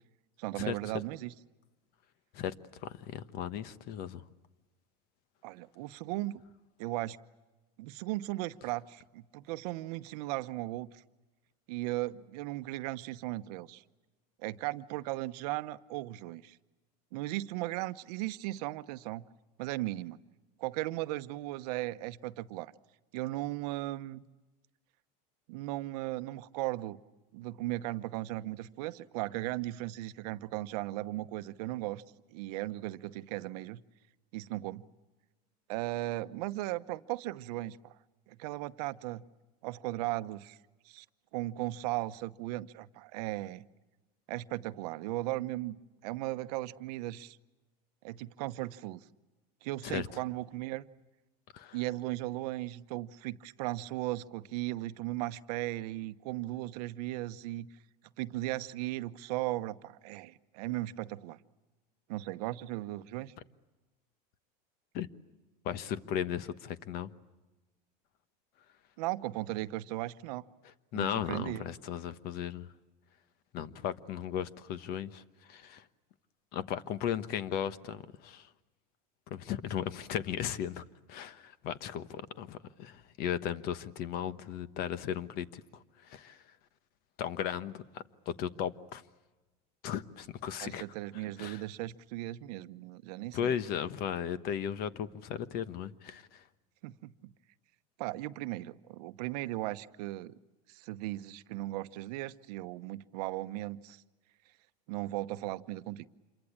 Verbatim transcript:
Senão também certo, a verdade certo. Não existe. Certo, lá nisso tens razão. Olha, o segundo, eu acho que o segundo são dois pratos, porque eles são muito similares um ao outro e uh, eu não queria grande distinção entre eles. É carne de porco alentejana ou rojões. Não existe uma grande... Existe distinção, atenção, mas é mínima. Qualquer uma das duas é, é espetacular. Eu não, uh, não, uh, não me recordo de comer carne de porco alentejana com muita frequência. Claro que a grande diferença existe que a carne de porco alentejana leva uma coisa que eu não gosto e é a única coisa que eu tiro que é as ameijas. Isso não como. Uh, mas uh, pronto, pode ser rojões, pá. Aquela batata aos quadrados com, com salsa, coentros, pá, é, é espetacular. Eu adoro mesmo, é uma daquelas comidas, é tipo comfort food, que eu sei certo. Que quando vou comer, e é de longe a longe, estou, fico esperançoso com aquilo, e estou mesmo à espera, e como duas ou três vezes, e repito no dia a seguir o que sobra, pá, é, é mesmo espetacular. Não sei, gostas de rojões? Vais surpreender se eu disser que não? Não, com a pontaria que eu estou, acho que não. Não, não, parece que estás a fazer... Não, de facto não gosto de rojões. Opa, compreendo quem gosta, mas... Para mim também não é muito a minha cena. Vá, desculpa. Opa. Eu até me estou a sentir mal de estar a ser um crítico tão grande ao teu top. Mas não consigo. Acho que ter as minhas dúvidas se és português mesmo, já nem sei. Pois, pá, até eu já estou a começar a ter, não é? Pá, e o primeiro? O primeiro eu acho que se dizes que não gostas deste, eu muito provavelmente não volto a falar de comida contigo.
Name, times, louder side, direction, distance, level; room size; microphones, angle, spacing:
voice 1, 0.4-1.3 5.4-6.4 6.8-7.2 7.8-10.9 11.7-13.8 14.4-16.6 17.1-19.3 19.6-20.2 20.6-22.7 23.1-24.2 25.5-27.0 27.3-32.0 32.3-33.8 34.3-34.8 35.7-38.0 38.3-39.2 39.6-40.6 40.8-41.0 41.3-43.7 44.3-45.8 46.0-47.4 48.0-49.0 49.6-50.8 51.7-57.7 58.2-61.4 62.1-63.3 69.0-70.4 70.9-71.6 90.6-93.5 96.8-97.3 98.0-100.3 100.7-104.0 104.9-106.1, right 17 dB, 70° right, 0.9 m, -37 dB
voice 2, 2.8-4.2 49.8-50.1 51.5-51.8 64.9-65.1 65.6-67.1 70.9-72.7 73.5-75.2 75.5-75.8 76.5-78.5 79.3-85.6 86.1-86.4 87.2-89.0 89.8-90.8 91.4-91.6 93.3-96.4, left 9 dB, 50° left, 1.2 m, -36 dB
27.5 x 23.5 x 8.6 m
supercardioid pair, 140°, 20 cm